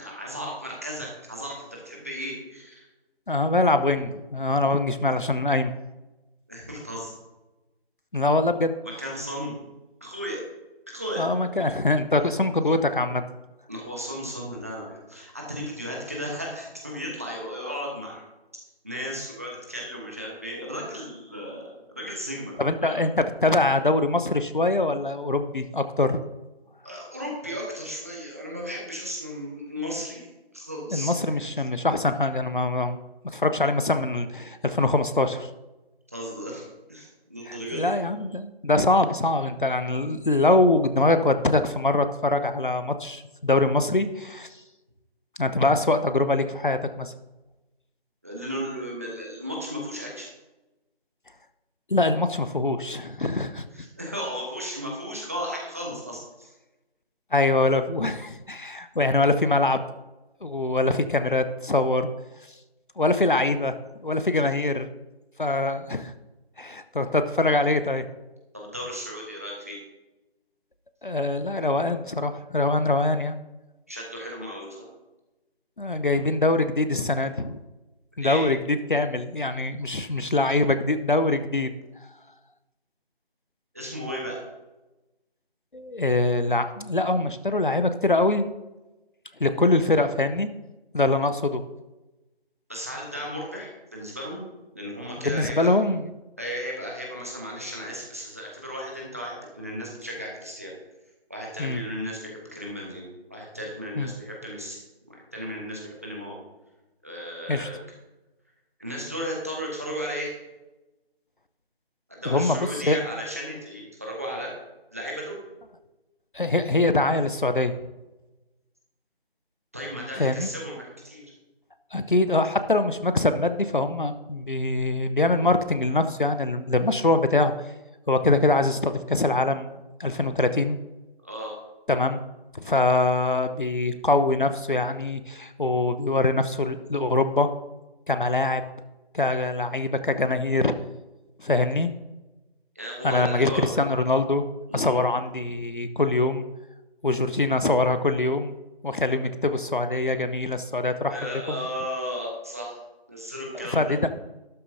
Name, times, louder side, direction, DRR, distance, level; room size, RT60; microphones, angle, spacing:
voice 1, 0.0-2.8 6.5-7.1 8.8-9.5 10.0-10.4 10.9-11.2 13.7-18.2 18.8-22.5 22.8-23.1 26.8-30.3 30.5-31.4 34.7-34.9 36.1-37.9 48.2-50.3 53.7-56.5 68.5-69.8 73.9-74.9 78.2-78.4 83.7-84.4 92.7-94.4 94.7-95.7 96.4-100.7 101.3-104.8 105.1-106.4 107.0-107.8 108.8-110.4 112.1-114.5 114.9-115.4 119.7-121.3 131.2-131.5 142.7-143.7 144.7-145.0 151.1-152.8 153.1-154.0, equal, 15° right, -2 dB, 1.1 m, -35 dB
voice 2, 3.3-5.7 8.1-8.8 11.2-13.2 22.6-26.2 30.9-33.0 33.3-35.5 37.5-44.5 45.4-47.1 51.9-53.7 57.3-59.8 60.4-62.1 63.0-63.7 64.0-64.9 65.4-66.1 66.6-68.0 71.0-73.4 75.8-77.6 78.2-81.7 85.7-88.5 89.4-90.5 90.9-91.6 95.2-96.0 101.6-101.8 104.0-104.1 107.5-107.7 112.3-113.0 116.3-117.7 120.2-120.5 121.9-127.5 128.1-130.8 131.9-132.2 132.6-137.5 138.1-138.7 139.1-140.7 141.4-141.9 143.0-144.4 144.7-146.4 147.0-148.5 148.8-151.2 151.5-151.6 153.5-154.0, left 2 dB, 50° left, 10 dB, 0.8 m, -23 dB
12.5 x 12.0 x 2.7 m, 1.0 s
figure-of-eight pair, 165°, 31 cm